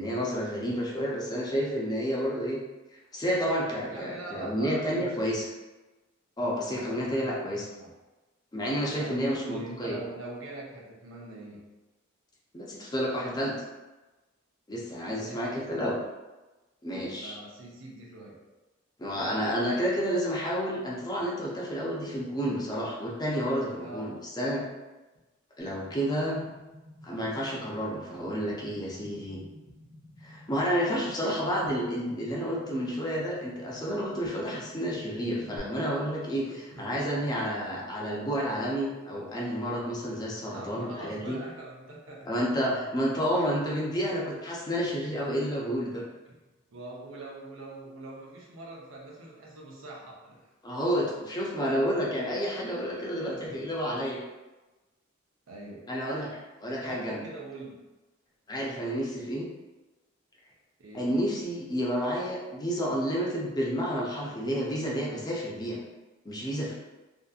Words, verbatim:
هي نظرة غريبة شوية، بس أنا شايف إن هي برضه إيه، بس هي طبعًا ك ك كأمنية تانية كويسة. آه، بس هي كأمنية تانية لأ كويسة طبعًا، مع إني أنا شايف إن هي مش قولي أنت منطقية. لو لو مكانك هتتمنى إيه؟ بس تختار لك واحدة تالتة، لسه أنا عايز أسمعك أنت الأول. ماشي. لأ سي سيب دي شوية. هو أنا أنا كده، كده لازم أحاول. أنت طبعًا اللي أنت قُلتها في الأول دي في الجون بصراحة، والتانية برضه في آه. الجون، بس أنا لو كده ما ينفعش أكرّرهم، فهاقول لك إيه يا سيدي، ما هو أنا ما ينفعش بصراحة بعد ال ال اللي أنا قُلته من شوية ده. أنت أصل اللي أنا قُلته من شوية ده حسّيت إن أنا شرير، فلمّا أنا أقول لك إيه، أنا عايز أنهي على على الجوع العالمي أو أنهي مرض مثلًا زي السرطان والحاجات خلاص دي. بقى خلاص ما أنت ما أنت آه، ما أنت من دقيقة أنا كنت حاسس إن أنا شرير أوي، إيه اللي أنا باقوله ده؟ و ولو ولو ولو ما فيش مرض فالناس مش هتحس بالصحة. أهوّة، شوف ما أنا باقول لك يعني أي حاجة أقولها كده دلوقتي هتقلبها عليّا. أيوه. أنا هاقول لك هاقول لك حاجة فكّر جامدة. كده وقُل لي. عارف أنا نِفْسي في إيه؟ إيه؟ أنا نِفْسي يبقى معايا فيزا unlimited بالمعنى الحرفي، اللي هي فيزا اللي هي باسافر بيها، مش فيزا ف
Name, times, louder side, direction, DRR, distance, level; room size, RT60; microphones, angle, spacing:
voice 1, 0.0-2.6 3.1-5.5 6.4-7.7 8.5-10.0 12.5-13.5 14.7-16.0 16.8-17.3 19.0-24.7 25.6-26.4 27.0-29.4 30.2-41.4 42.3-46.0 50.6-54.2 55.9-57.2 58.5-59.5 60.9-65.8 66.2-66.8, equal, 20° left, -4 dB, 0.5 m, -30 dB
voice 2, 3.9-5.4 6.6-7.1 7.7-7.9 9.0-11.6 15.3-15.9 17.2-18.4 19.1-19.9 23.8-24.1 36.4-37.0 40.5-42.8 45.9-46.4 46.7-50.5 53.1-54.0 55.5-55.9 56.9-57.8 60.8-61.2, right 2 dB, 80° right, -2 dB, 0.7 m, -43 dB
sound 1, 25.6-35.6, left 1 dB, 30° right, 0.7 m, -52 dB
2.7 x 2.6 x 2.4 m, 1.1 s
head